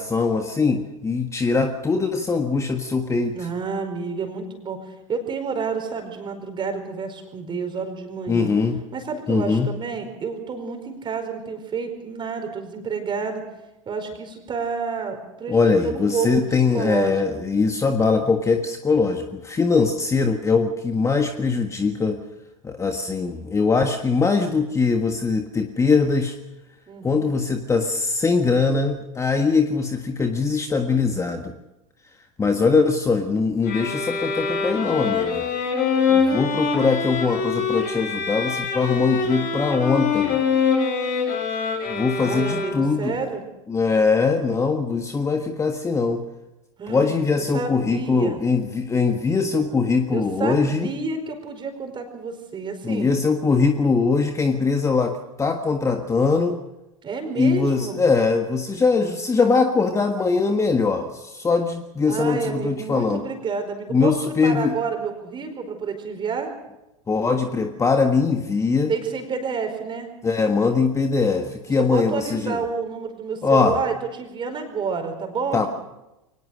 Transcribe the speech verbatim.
assim e tirar toda essa angústia do seu peito. Ah, amiga, muito bom. Eu tenho horário, sabe, de madrugada, eu converso com Deus, oro de manhã. Uhum, Mas sabe o que eu acho uhum, também? Eu estou muito em casa, não tenho feito nada, estou desempregada. Eu acho que isso está Olha aí, prejudicando um pouco você o tem, psicológico. é, isso abala qualquer psicológico. O financeiro é o que mais prejudica, assim. Eu acho que mais do que você ter perdas, quando Uhum. você está sem grana, aí é que você fica desestabilizado. Mas olha só, não, não deixa essa peteca cair não, amiga. Eu vou procurar aqui alguma coisa para te ajudar. Você vai arrumar um emprego para ontem. Vou fazer Ai, de amigo, tudo. sério? É, não, isso não vai ficar assim não. Pode Ai, eu enviar seu sabia. currículo, envi- envia seu Eu currículo hoje, sabia que eu podia contar com você. envia Assim, seu currículo hoje que a empresa lá está contratando é e você, mesmo? é, você já, você já vai acordar amanhã melhor, só de ver essa Ai, notícia que eu estou te amigo, muito falando. obrigada, amigo. O Eu meu posso preparar supervi... agora meu currículo para poder te enviar? Pode, prepara, me envia, Tem que ser em P D F, né? é, manda em P D F, que Eu vou amanhã você já... atualizar o número do meu Ó, celular e estou te enviando agora, tá tá, bom?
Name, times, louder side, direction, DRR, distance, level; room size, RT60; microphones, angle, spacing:
voice 1, 0.0-3.3 8.3-8.8 9.3-9.7 15.5-22.2 22.6-26.3 27.0-31.5 32.4-35.4 36.1-40.4 41.9-43.1 43.7-46.2 46.9-50.9 52.8-56.6 57.4-63.2 63.9-64.7 67.1-68.9 70.2-72.6 73.4-73.8 75.5-75.7, left 4 dB, 15° left, 5 dB, 1.6 m, -21 dB
voice 2, 3.3-8.5 8.9-13.4 13.8-16.5 16.7-17.5 26.9-27.3 42.2-43.4 46.8-47.1 47.5-48.4 50.1-53.1 57.0-58.0 62.0-66.5 68.9-70.1 71.8-75.7, right 5 dB, 25° right, 6 dB, 4.8 m, -29 dB
sound 1, 33.6-43.1, left 5 dB, 45° left, 7.6 m, -24 dB
23.5 x 19.5 x 6.5 m, 0.97 s
hypercardioid pair, 95°, 18 cm